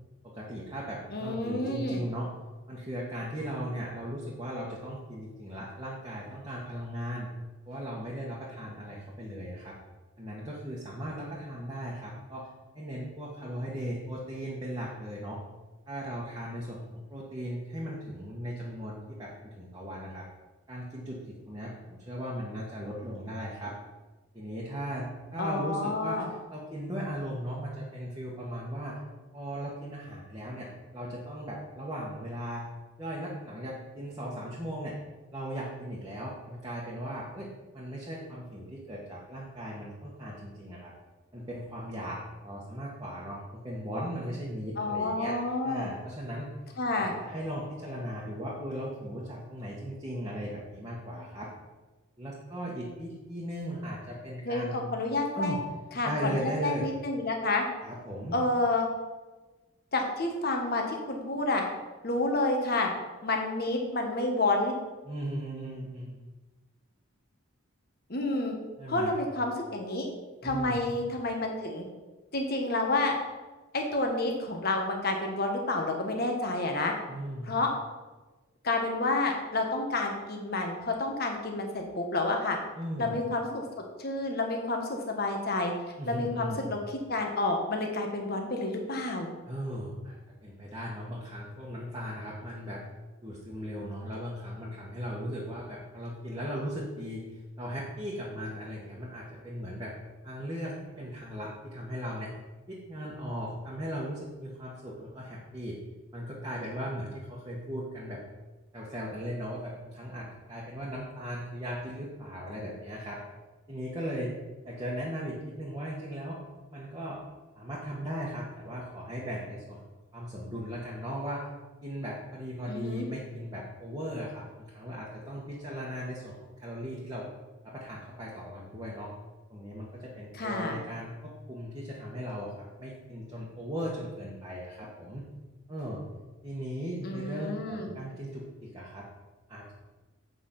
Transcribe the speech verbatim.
ปกติถ้าแบบอืเราหิวจริงๆมเนาะมันคืออาการที่เราเนี่ยเรารู้สึกว่าเราจะต้องกินจริงๆแล้วร่างกายต้องการพลังงานเพราะว่าเราไม่ได้รับประทานอะไรเข้าไปเลยอะครับอันนั้นก็คือสามารถรับประทานได้ครับก็ให้เน้นพวกคาร์โบไฮเดรตโปรตีนเป็นหลักเลยเนาะถ้าเราทานในส่วนของโปรตีนให้มันถึงในจำนวนที่แบบถึงต่อวันนะครับการกินจุกจิกตรงเนี้ยผมเชื่อว่ามันน่าจะลดลงได้ครับทีนี้ถ้าถ้าอ๋อเรารู้สึกว่าเรากินด้วยอารมณ์เนาะมันจะเป็นฟีลประมาณว่า พอเรากินอาหารไปแล้วเนี่ยเราจะต้องแบบระหว่างเวลาย่อยสักหลังจากกินสองถึงสามชั่วโมงเนี่ยเราอยากกินอีกแล้วมันกลายเป็นว่าเฮ้ยมันไม่ใช่ความหิวที่เกิดจากร่างกายมันต้องการจริงๆอะครับมันเป็นความอยากของเราเสียมากกว่าเนาะมันเป็น want มันไม่ใช่ need อ๋อะไรอย่างเงี้ยออาเพราะฉะนั้นค่ะอ่าให้ลองพิจารณาดูว่าเออเราหิวจากตรงไหนจริงๆอะไรแบบนี้มากกว่าครับแล้วก็อีกวิธีหนึ่งอาจจะเป็นการคือขอขออนุญาตแทรกอืมค่ะได้ขออนุญาตแทรกเลยนิดหนึ่งนะคะๆครับผมเอ่อจากที่ฟังมาที่คุณพูดอะรู้เลยค่ะมัน need มันไม่ want อืมๆๆๆอืมใช่ไหมเพราะเรามีความรู้สึกอย่างงี้ทำไมอืมทำไมมันถึงจริงๆแล้วว่าไอ้ตัว need ของเรามันกลายเป็น want หรือเปล่าเราก็ไม่แน่ใจอะนะอืมเพราะกลายเป็นว่าเราต้องการกินมันพอต้องการกินมันเสร็จปุ๊บแล้วอะค่ะอืมเรามีความรู้สึกสดชื่นเรามีความรู้สึกสบายใจอืเรามีความรู้สึกเราคิดมๆๆ งานออกมันเลยกลายเป็น want ไปเลยหรือเปล่าเอออาจจะเป็นไปได้เนาะบางครั้งพวกน้ำตาลอะครับมันแบบดูดซึมเร็วเนาะแล้วบางครั้งมันทำให้เรารู้สึกว่าแบบพอเรากินแล้วเรารู้สึกดีเราแฮปปีกับมันอะไรอย่างเงี้ยมันอาจจะเป็นเหมือนแบบทางเลือกที่เป็นทางลัดที่ทำให้เราเนี่ยคิดงานออกทำให้เรารู้สึกมีความสุขแล้วก็แฮปปีมันก็กลายเป็นว่าเหมือนที่เขาเคยพูดกันแบบแซวๆกันเล่นเนาะว่าแบบบางครั้งอาจจะกลายเป็นว่าน้ำตาลคือยาพิษหรือเปล่าอะไรแบบเนี้ยครับทีนี้ก็เลยอยากจะแนะนำอีกนิดหนึ่งว่าจริงๆแล้วมันก็ สามารถทำได้ครับแต่ว่าขอให้แบ่งในส่วนของความสมดุลแล้วกันเนาะว่ากินแบบพออือฮึดีๆไม่กินแบบโอเวอร์อะครับบางครั้งเราอาจจะต้องพิจารณาในส่วนของแคลอรีที่เรารับประทานเข้าไปต่อวันด้วยเนาะตรงนี้มันก็จะเป็นตัวค่ะในการควบคุมที่จะทำให้เราอะครับไม่กินจนโอเวอร์จนเกินไปอะครับผมเออทีนี้อืในเรื่องของการมกินจุกจิกอะครับอาจ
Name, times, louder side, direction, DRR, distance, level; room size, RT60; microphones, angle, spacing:
voice 1, 0.2-2.3 2.7-7.3 7.7-9.8 10.2-12.5 12.7-15.4 15.9-20.3 20.7-23.8 24.3-26.2 26.5-29.0 29.3-32.6 33.0-34.9 35.3-40.9 41.3-45.4 45.6-46.5 46.9-51.5 52.2-54.8 55.3-55.6 56.0-56.8 57.8-58.4 65.0-66.3 68.8-69.1 70.4-70.8 77.1-77.6 82.7-83.2 86.0-86.7 89.5-90.2 90.4-92.8 93.2-97.2 97.6-99.9 100.2-102.3 102.7-105.8 106.1-108.2 108.7-113.2 113.7-114.3 114.6-116.4 116.7-117.2 117.5-119.8 120.1-121.4 121.8-127.3 127.6-129.1 129.5-135.2 135.7-136.0 136.4-139.1 139.5-139.7, equal, 20° right, -6 dB, 1.3 m, -37 dB
voice 2, 1.1-2.0 25.4-26.3 44.8-45.9 46.8-47.1 54.4-55.6 56.0-57.6 58.3-58.9 59.9-61.7 62.0-62.9 63.2-64.8 68.1-68.5 68.9-70.1 70.4-71.8 72.3-73.2 73.7-76.9 77.5-77.7 78.6-82.6 83.0-85.7 86.1-86.8 87.1-89.3 122.7-123.1 130.3-130.8 137.0-137.9, left 2 dB, 45° left, 2 dB, 1.3 m, -29 dB
7.7 x 5.3 x 5.8 m, 1.2 s
head